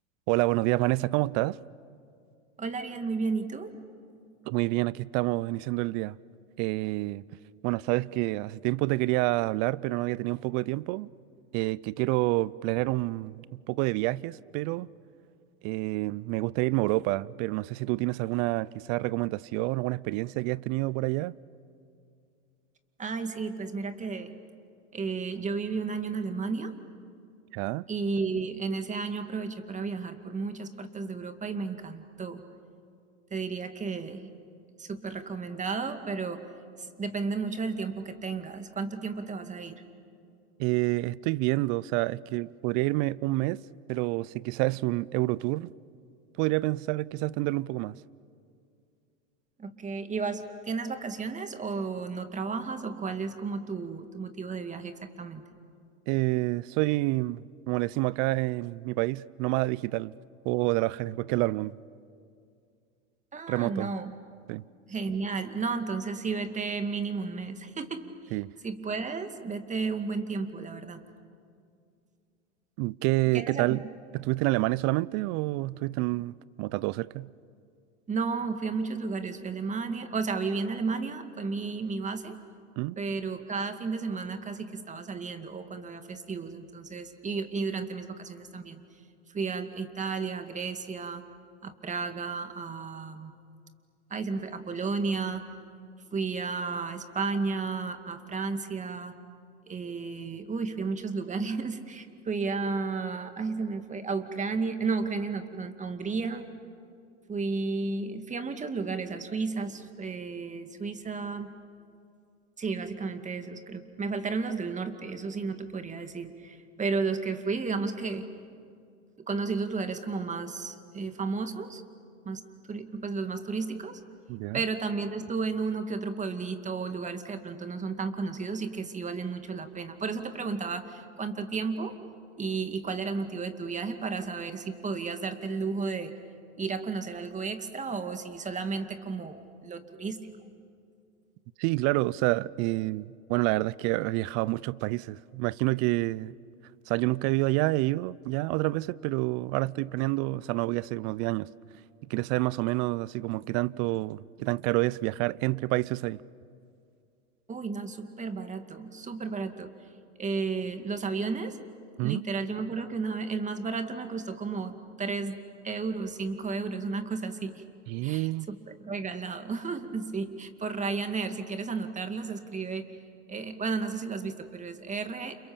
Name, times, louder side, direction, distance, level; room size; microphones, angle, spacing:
voice 1, 0.3-1.6 4.5-6.2 6.6-7.2 7.6-11.1 11.5-14.9 15.6-21.3 27.5-27.9 40.6-43.6 43.9-45.7 46.4-48.0 56.1-60.1 60.4-61.8 63.5-63.9 64.5-64.6 68.3-68.5 72.8-73.9 74.1-77.3 82.8-83.0 124.3-124.6 141.6-146.3 146.9-151.5 152.1-156.2 162.0-162.2 167.9-168.5, right 20 dB, 50° right, 0.6 m, -28 dB
voice 2, 2.6-3.7 23.0-24.4 24.9-26.7 27.9-32.4 33.3-34.3 34.8-36.5 36.8-39.8 49.6-55.4 63.3-64.1 64.9-68.3 68.6-71.0 73.3-73.8 78.1-82.4 83.0-88.8 89.3-91.2 91.6-93.3 94.1-95.4 96.1-99.1 99.7-106.5 107.3-111.5 112.6-118.3 119.3-121.8 122.2-124.0 124.5-132.0 132.4-136.1 136.6-140.2 157.5-159.7 160.2-161.6 162.0-165.3 165.6-167.6 168.0-172.9 173.3-175.4, right 4 dB, 20° right, 2.2 m, -33 dB
29.5 x 28.5 x 7.1 m
hypercardioid pair, 100°, 36 cm